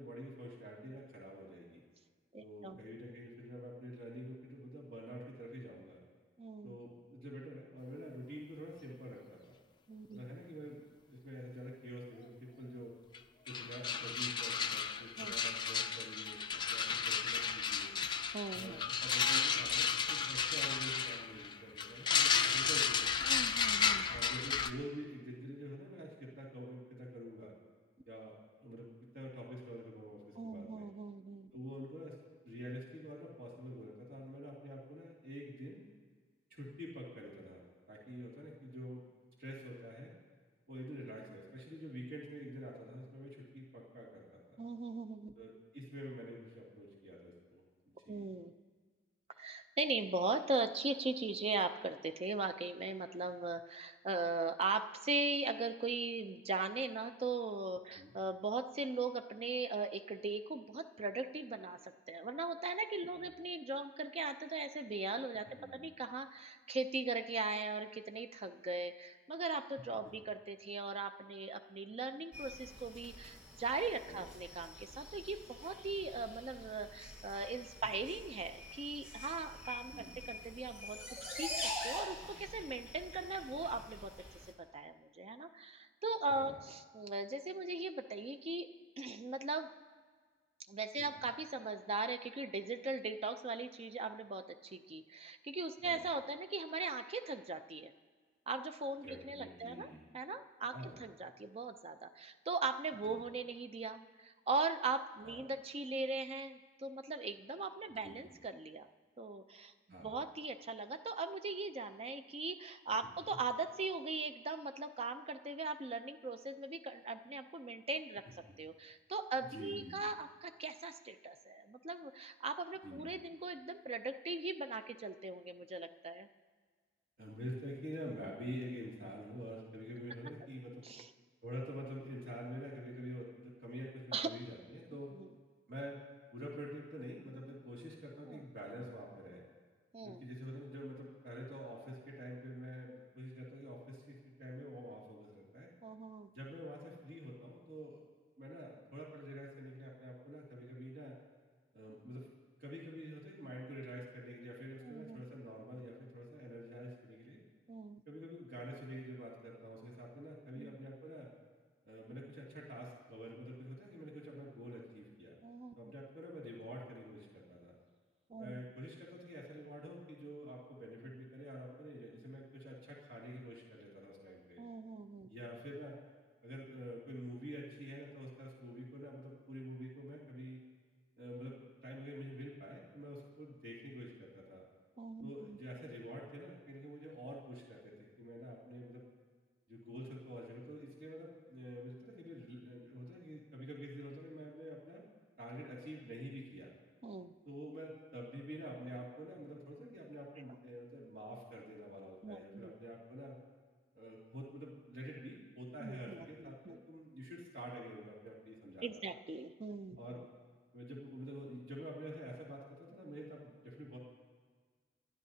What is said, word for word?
Body की functionality ना खराब हो जाएगी। तो एकदम। कहीं न कहीं फिर मैं अपनी रनिंग को फिर मतलब बर्नआउट की तरफ ही जाऊँगा। हुँ, तो इससे बेटर है और मैं ना रूटीन को थोड़ा सिंपल रखता था। मतलब हुँ, है ना कि मैं इसमें ज़्यादा केओस नहीं है, सिंपल जो कुछ ज़्यादा स्टडी कर कुछ हुँ, ज़्यादा वर्क करिए या एक्सरसाइज कीजिए हुँ, और हुँ, अब होता है कि साथ में कुछ एक्स्ट्रा आवर्स काम नहीं करेंगे, है ना? तो सिंपल चीज़ें हुँ, हुँ, हुँ, और जैसे जो भी जितने जो है ना मैं आज कितना कवर कितना करूँगा या मतलब कितना टॉपिक्स कवर करूँगा ऑफिस के हुँ, बाद में। हुँ, हुँ, हुँ, तो वो उनको ना रियलिस्टिक और ना पॉसिबल हो रखा था और मैंने अपने आप को ना एक दिन छुट्टी पक्का देता था। ताकि ये होता है ना कि जो स्ट्रेस होता है वो एक दिन रिलैक्स हो, स्पेशली जो वीकेंड्स में एक दिन आता था उसमें मैं छुट्टी पक्का करता था। हुँ, हुँ, हुँ, हुँ, तो इस वे में मैंने कुछ अप्रोच किया था इसको। जी। हुँ। नहीं, नहीं, बहुत अच्छी-अच्छी चीज़ें आप करते थे वाक़ई में मतलब अ, आपसे अगर कोई जाने ना तो हुँ, अ, बहुत से लोग अपने अ, एक डे को बहुत प्रोडक्टिव बना सकते हैं। वरना होता है ना कि लोग जी। अपनी जॉब करके आते तो ऐसे बेहाल हो जाते हैं, पता नहीं हुँ, कहाँ खेती करके आए हैं और कितने ही थक गए। मगर आप तो जॉब भी करते थे और आपने अपनी लर्निंग प्रोसेस को भी जारी रखा अपने काम के साथ, तो ये बहुत ही अ, मतलब इंस्पायरिंग है कि हाँ काम करते करते भी आप बहुत कुछ सीख सकते हो और उसको कैसे मेंटेन करना है वो आपने बहुत अच्छे से बताया मुझे, है ना? तो अ, हाँ। अ, जैसे मुझे ये बताइए कि मतलब वैसे आप हुँ, काफी समझदार है क्योंकि डिजिटल डिटॉक्स वाली चीज आपने बहुत अच्छी की, क्योंकि उससे ऐसा राइट, होता है ना कि हमारी आंखें थक जाती है। आप जब फ़ोन देखने लगते हैं डेफ़िनिटली। ना, है ना? आँखें हाँ, थक जाती है बहुत ज़्यादा। तो आपने वो जी, होने नहीं दिया और आप नींद हाँ, अच्छी ले रहे हैं, तो मतलब एकदम आपने बैलेंस जी, कर लिया। तो हाँ। बहुत ही अच्छा लगा। तो अब मुझे ये जानना है कि हुँ, आपको तो हुँ, आदत सी हो गई है एकदम मतलब काम करते हुए आप लर्निंग प्रोसेस में भी क अपने आप को मेंटेन रख हुँ, सकते हो। तो जी, अभी का आपका कैसा स्टेटस है? मतलब आप अपने पूरे हुँ। दिन को एकदम प्रोडक्टिव ही बना के चलते होंगे मुझे लगता है। अ, मुझे लगता है कि ना मैं भी एक इंसान हूँ और कभी-कभी होता है ना कि मतलब थोड़ा तो मतलब इंसान में ना कभी-कभी हो मतलब कमियाँ कुछ भी हो ही जाती हैं। तो हुँ, मैं पूरा प्रोडक्टिव तो नहीं मतलब मैं कोशिश करता हूँ कि हुँ, एक बैलेंस वहाँ पे रहे। हुँ, क्योंकि जैसे होता है ना जो मतलब पहले तो ऑफ़िस के टाइम पे मैं कोशिश करता हूँ कि ऑफ़िस के टाइम में वो वहाँ फ़ोकस रहता है। हुँ, हुँ, जब मैं वहाँ से फ्री होता हूँ तो मैं ना थोड़ा पहले रिलैक्स करने के लिए अपने आप को ना कभी-कभी ना अ, मतलब कभी-कभी होता है कि माइंड को रिलैक्स करने के लिए या फिर उसको ना हुँ, थोड़ा-सा नॉर्मल या फिर थोड़ा-सा एनर्जाइज़ करने के लिए हुँ, कभी-कभी गाने सुनने की जो बात करता हूँ, उसके साथ में ना कभी हुँ, अपने आप को ना अ, मैंने कुछ अच्छा टास्क कवर मतलब कुछ होता है कि मैंने कुछ अपना गोल अचीव किया, हुँ, तो अपने आप को ना मैं रिवॉर्ड करने की कोशिश करता था। हुँ, मैं कोशिश करता था कि ऐसा रिवॉर्ड हो कि जो आपको बेनिफिट भी करे और आपको नहीं जैसे मैं कुछ अच्छा खाने की कोशिश कर लेता था उस टाइम पे। हुँ, हुँ, हुँ, या फिर ना अगर अ, कोई मूवी अच्छी है ना तो उसका उस मूवी को ना मतलब पूरी मूवी को मैं कभी अ, मतलब टाइम अगर मुझे मिल पाए तो मैं उसको देखने की कोशिश करता था। हुँ, तो हुँ, जो ऐसे रिवॉर्ड थे ना कहीं न कहीं मुझे और पुश करते थे कि मैं ना अपने मतलब जो गोल्स हैं उनको और अचीव तो इसलिए मतलब अ, मुझे लगता है ना कभी रिल अ, होता है कि कभी-कभी किसी दिन होता है कि मैंने अपना टारगेट अचीव नहीं भी किया, हुँ, तो मैं तभी भी ना अपने आप को ना मतलब थोड़ा-सा कि अपने आप को म अ, मतलब माफ़ कर देने वाला होता है या फिर हुँ, अपने आप को ना अ, हो मतलब लेट इट बी होता हुँ, है हर हुँ, जगह हुँ, साथ में हुँ, तुम यू शुड स्टार्ट अगेन मैं अपने आप को ये समझाता था। एग्ज़ैक्टली हुँ, और मैं जब मतलब जब मैं अपने से ऐसा बात करता था ना मुझे तब डेफ़िनेटली बहुत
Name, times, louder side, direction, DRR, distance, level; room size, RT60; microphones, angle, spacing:
voice 1, 0.0-1.8 2.4-6.0 6.6-9.6 10.1-12.9 13.5-17.9 18.5-23.4 24.1-27.5 28.1-30.9 31.5-32.2 32.4-35.9 36.5-37.6 37.9-39.0 39.4-40.1 40.7-44.6 45.3-47.6 48.1-48.2 58.0-58.1 63.1-63.2 65.4-65.8 70.0-70.2 74.1-74.2 77.8-77.9 79.9-80.3 86.3-86.6 91.0-91.1 95.8-96.0 99.0-100.1 100.7-101.0 103.1-103.2 105.2-105.4 108.0-108.3 109.9-110.2 113.2-113.4 118.2-118.3 119.4-120.0 122.8-123.1 127.2-130.9 131.4-135.1 135.7-136.0 136.3-139.4 140.0-145.7 146.3-148.0 148.4-151.2 151.7-152.3 152.6-157.4 158.1-161.3 161.8-165.3 165.8-167.8 168.4-174.6 175.3-176.0 176.4-180.6 181.2-181.5 181.8-184.6 185.2-189.0 189.7-195.0 195.4-196.7 197.4-203.4 203.9-209.2 210.0-210.3 210.7-214.0, equal, 55° right, -5 dB, 2.4 m, -48 dB
voice 2, 2.3-2.8 6.4-6.8 9.9-10.2 15.2-15.3 18.3-18.8 23.3-24.1 30.4-31.5 44.6-45.3 48.1-48.5 49.4-61.8 62.1-65.5 65.7-84.1 84.6-88.7 89.0-89.7 90.7-97.9 98.5-99.9 100.1-100.7 101.0-108.9 109.2-109.7 110.0-118.2 118.6-126.3 130.9-131.0 134.1-134.3 135.2-135.3 138.3-138.4 139.9-140.2 145.8-146.3 154.8-155.2 157.7-158.0 160.6-160.8 165.4-165.8 168.3-168.6 174.6-175.3 185.0-185.6 197.0-197.3 202.2-202.7 205.8-206.8 208.8-210.0, right 3 dB, 35° right, 9 dB, 0.5 m, -39 dB
sound 1, 13.1-13.2 13.5-24.7, left 6 dB, 25° left, 0.3 m, -33 dB
sound 2, 72.3-84.5, left 1 dB, 5° right, 1.7 m, -46 dB
28.5 x 11.5 x 2.8 m, 1.5 s
head